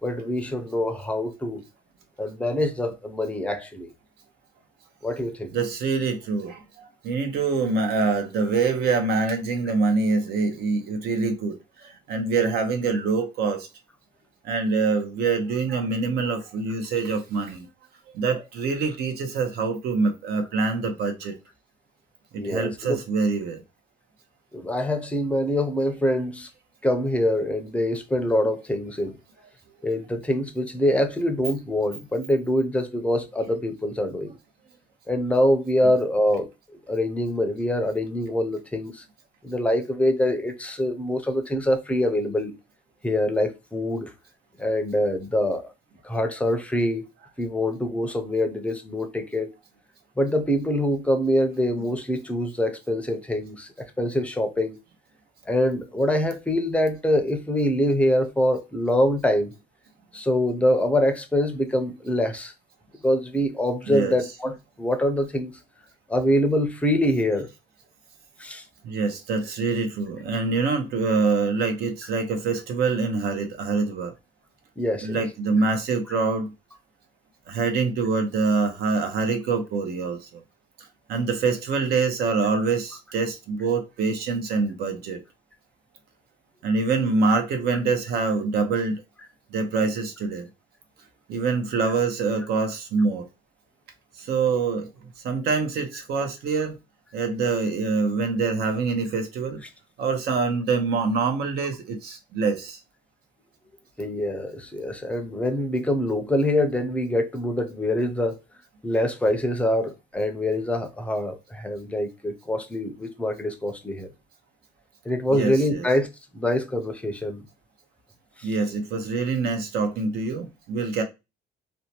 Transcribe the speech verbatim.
but we should know how to uh, manage the money actually. What do you think? That's really true. We need to ma- uh, the way we are managing the money is i- i- really good, and we are having a low cost, and uh, we are doing a minimal of usage of money. That really teaches us how to ma- uh, plan the budget. It Yes, helps us very well. I have seen many of my friends come here and they spend a lot of things in, in the things which they actually don't want, but they do it just because other peoples are doing. And now we are uh, arranging mon- we are arranging all the things in the like way that it's uh, most of the things are free available here, like food, and uh, the carts are free. If we want to go somewhere, there is no ticket. But the people who come here, they mostly choose the expensive things, expensive shopping. And what I have feel that uh, if we live here for long time, so the our expense become less because we observe that Yes, what what are the things available freely here. yes, that's really true. And you know, to, uh, like it's like a festival in Harid Haridwar, Yes, yes, like the massive crowd heading toward the Ha- Hariko Puri also. And the festival days are always test both patience and budget. And even market vendors have doubled their prices today. Even flowers uh, cost more. So sometimes it's costlier at the uh, when they're having any festival, or some the mo- normal days it's less. yes, yes. And when we become local here, then we get to know that where is the less prices are and where is the uh, have like uh, costly, which market is costly here. And it was Yes, really yes, nice, nice conversation. yes. It was really nice talking to you. We'll get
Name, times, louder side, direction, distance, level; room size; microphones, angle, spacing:
voice 1, 0.0-1.6 2.2-3.9 5.0-5.6 22.3-23.0 24.5-26.5 26.8-29.2 29.8-34.4 35.1-39.0 39.4-42.5 43.0-44.1 44.6-45.7 46.0-47.0 47.4-49.5 50.2-54.8 55.5-59.5 60.1-62.5 63.0-65.6 66.1-67.5 68.4-68.7 74.8-75.2 76.1-76.2 99.6-99.7 104.0-108.4 108.8-114.1 115.0-116.1 116.3-117.5 118.4-118.6, left 1 dB, 5° left, 0.5 m, -25 dB
voice 2, 5.5-13.7 14.4-17.7 18.1-21.3 22.3-23.6 63.9-64.2 68.8-74.1 75.0-76.5 77.5-80.4 81.1-85.2 86.6-89.0 89.5-90.5 91.3-93.2 94.2-94.9 95.2-96.8 97.1-99.6 100.0-102.8 115.3-115.8 118.4-121.0, right 4 dB, 70° right, 0.8 m, -25 dB
2.7 x 2.2 x 2.9 m
cardioid pair, 110°, 17 cm